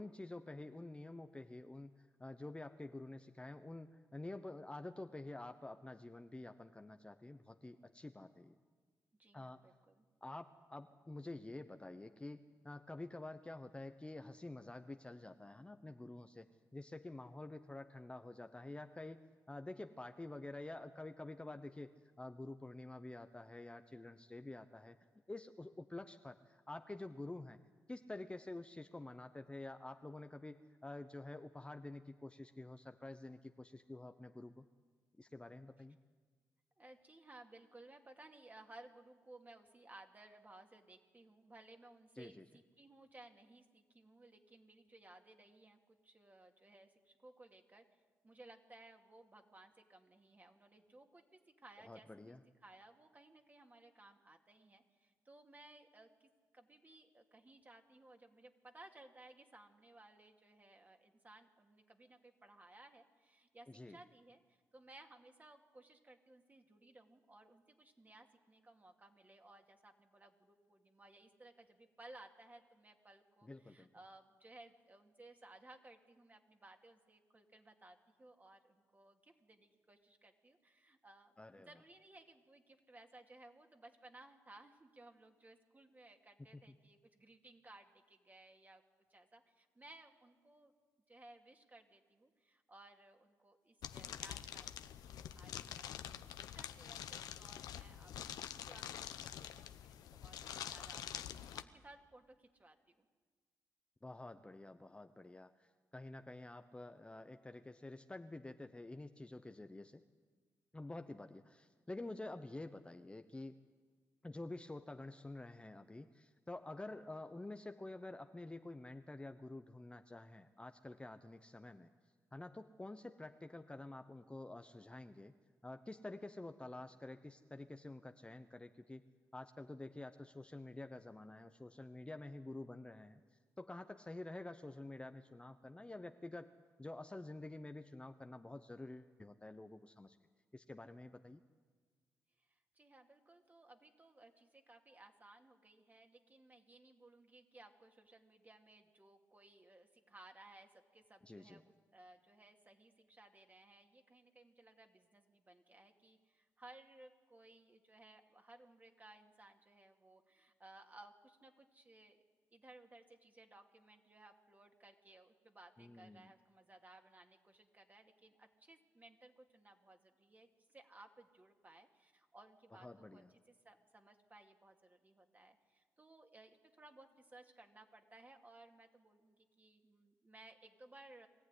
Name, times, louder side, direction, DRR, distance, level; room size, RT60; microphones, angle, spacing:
voice 1, 0.0-8.6 9.3-9.6 10.2-21.9 22.2-25.0 25.3-27.6 27.9-34.6 35.2-36.0 42.2-42.4 51.8-52.4 63.7-64.0 73.4-73.9 81.4-81.7 86.5-86.6 104.0-110.0 110.7-113.6 114.2-121.9 122.3-125.3 125.6-129.0 129.3-133.2 133.6-140.2 140.5-141.4 151.2-151.6 165.8-166.3 172.8-173.3, left 2 dB, 15° left, 7 dB, 0.9 m, -49 dB
voice 2, 9.2-10.0 36.8-47.9 48.2-88.8 89.1-90.7 91.1-96.0 96.4-98.1 98.5-103.1 142.4-162.2 162.5-181.3, right 2 dB, 25° right, 3 dB, 2.5 m, -61 dB
sound 1, 93.8-101.6, left 10 dB, 85° left, 0.8 m, -47 dB
23.0 x 15.0 x 9.8 m, 1.4 s
cardioid pair, 70°, 6 cm